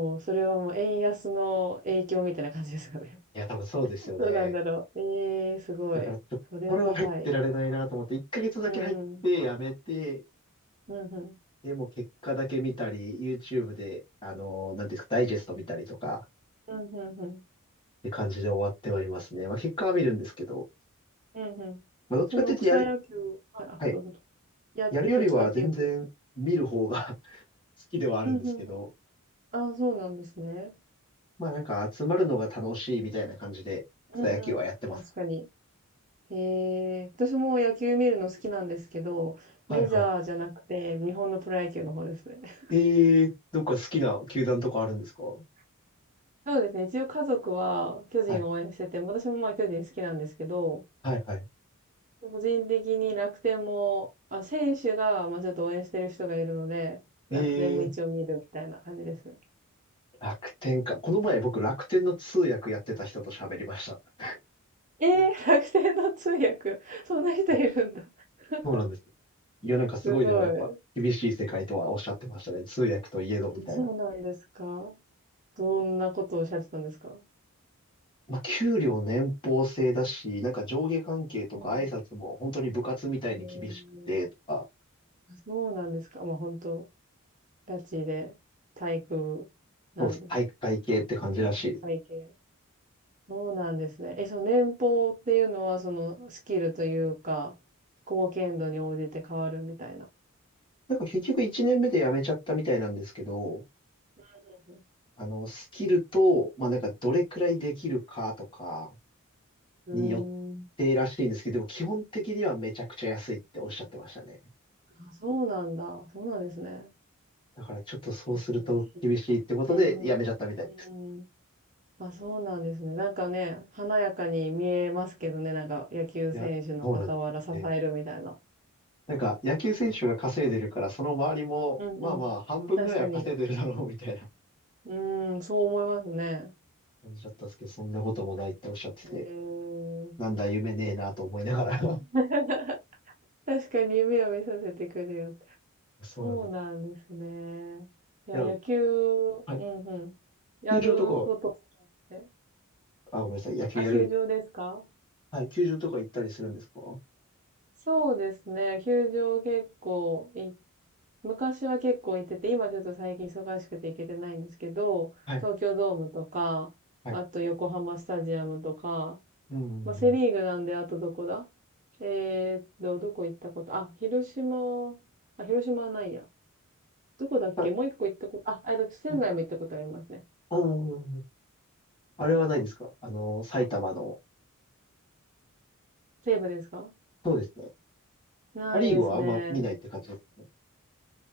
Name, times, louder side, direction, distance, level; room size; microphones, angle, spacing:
voice 1, 0.0-3.2 4.2-6.2 6.5-7.3 8.6-9.2 10.9-11.3 16.7-17.4 21.3-21.8 22.3-24.1 24.7-25.9 28.2-28.8 29.5-30.7 34.1-34.6 34.9-35.5 36.3-42.6 46.5-50.8 52.2-57.0 57.3-59.4 65.0-68.0 68.4-68.7 70.0-70.8 73.6-74.9 75.6-77.2 81.5-81.9 83.3-84.2 85.3-86.8 87.7-88.3 88.8-89.5 90.0-90.4 91.4-91.5 91.8-92.3 93.3-97.5 98.1-100.0 104.3-104.8 109.9-110.6 115.0-116.9 119.0-119.1 119.7-120.0 120.6-121.2 122.0-128.3 131.8-132.3 132.8-133.2 134.8-136.5 139.0-140.2 142.1-142.8 143.5-145.3 146.2-147.9 148.3-150.1 150.6-151.4 152.1-152.3 153.7-154.9 157.9-160.5 161.2-165.1 165.4-166.7 167.1-169.2 169.8-171.5 172.0-175.0 175.4-176.2 177.2-180.2 186.3-186.9 188.5-189.7, right 2 dB, 35° right, 1.1 m, -30 dB
voice 2, 3.3-4.5 6.0-6.2 6.7-8.9 9.2-10.2 11.6-11.9 12.2-16.2 18.0-20.6 22.1-22.8 23.8-23.9 24.9-26.1 26.4-27.4 27.9-28.9 31.4-33.8 34.2-35.0 39.7-40.0 42.7-45.4 48.3-48.4 51.0-51.4 57.3-57.9 60.2-64.4 68.6-68.9 69.6-70.7 71.0-73.8 78.3-83.8 84.1-84.6 90.0-91.8 100.9-103.6 105.2-108.9 109.9-110.2 110.8-114.4 117.6-120.7 126.3-126.5 126.8-127.1 127.5-127.7 129.1-134.3 137.0-139.2 140.2-142.0 146.0-146.5 148.3-148.5 149.5-149.6 150.7-151.2 153.1-154.1 155.3-157.0 165.3-165.4 167.0-167.2 169.5-170.0 177.6-177.7 179.1-179.2 180.5-181.2 182.2-182.7 183.0-184.1 187.2-187.6 188.7-190.1, left 1 dB, 25° left, 2.7 m, -29 dB
5.4 x 3.6 x 2.3 m
head